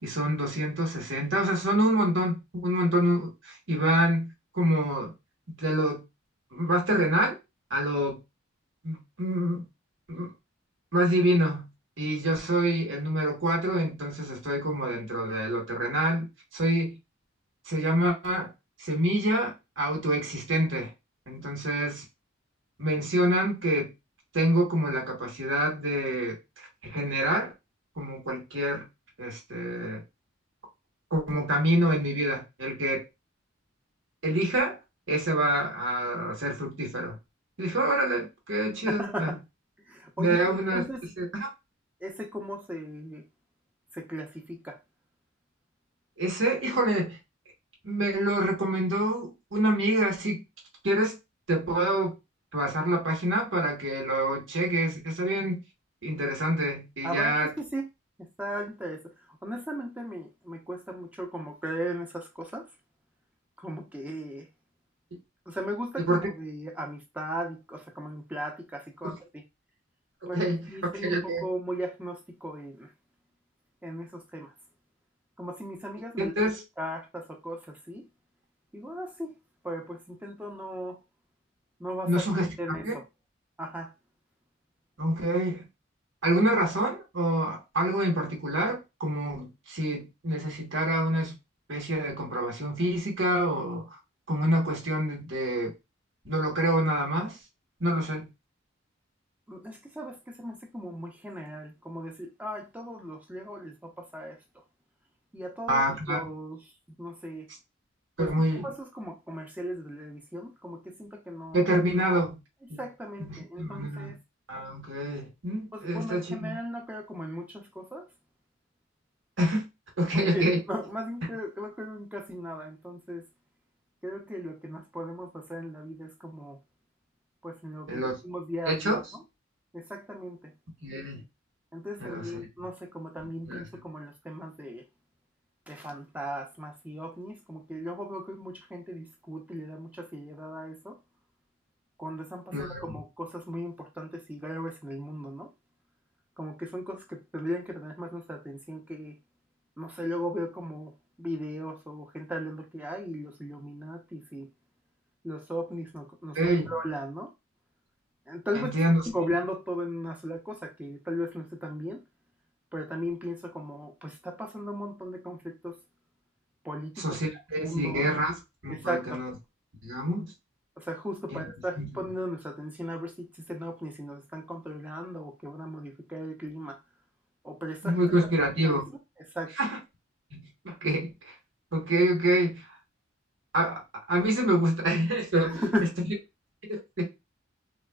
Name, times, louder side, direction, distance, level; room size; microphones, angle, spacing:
voice 1, 0.0-5.1 5.6-6.0 6.5-7.4 7.7-8.2 8.8-9.6 10.1-10.3 10.9-11.7 12.0-17.0 17.7-18.5 18.8-20.9 21.3-22.0 22.8-23.9 24.3-27.5 28.0-28.8 29.2-30.0 31.1-33.0 34.2-34.8 35.1-37.2 37.6-39.3 40.2-40.9 41.2-41.5 46.2-47.2 47.8-50.4 50.8-51.2 51.5-52.1 52.5-55.6 56.0-57.5 66.0-66.2 69.0-69.2 70.2-70.6 71.0-71.4 76.2-76.6 82.0-82.4 82.8-82.9 85.0-85.7 86.2-91.4 91.7-93.9 94.3-95.7 96.2-97.4 97.8-98.2 105.7-106.2 108.2-108.7 111.5-112.4 112.7-112.8 113.2-114.1 114.5-116.6 119.4-119.7 120.0-120.6 127.9-128.1 128.7-129.0 130.8-131.2 132.0-132.4 133.5-133.6 142.5-142.9 156.3-156.7 158.5-159.0 167.0-168.3 168.6-169.3 169.8-170.2 171.3-171.4 171.8-172.0 177.8-178.8 179.6-179.8 180.3-181.3 181.7-182.6 183.5-183.8 184.1-185.6 186.7-187.0, right 1 dB, 85° right, 1.3 m, -27 dB
voice 2, 38.9-39.4 39.9-41.0 42.0-43.2 43.9-44.8 57.0-57.9 58.2-59.0 59.4-62.7 63.6-64.5 65.5-69.2 70.3-72.9 73.8-74.5 75.4-76.5 76.8-78.1 78.7-79.4 79.6-81.0 81.8-83.0 83.6-83.9 99.5-104.4 105.3-106.6 107.0-107.5 108.2-111.7 112.8-114.2 115.7-118.1 120.0-123.2 124.0-126.6 127.4-129.2 129.7-130.4 131.7-134.8 135.7-141.0 142.0-145.5 146.4-149.2 149.8-150.9 151.2-154.5 155.2-156.4 156.7-157.3 158.3-158.7 159.1-162.0 162.7-165.8 166.6-167.1 167.6-168.1 168.7-169.2 170.8-176.8 177.4-178.0 178.6-178.8 179.3-179.5 185.4-186.0, equal, 10° right, 0.7 m, -37 dB
3.4 x 2.4 x 2.3 m
head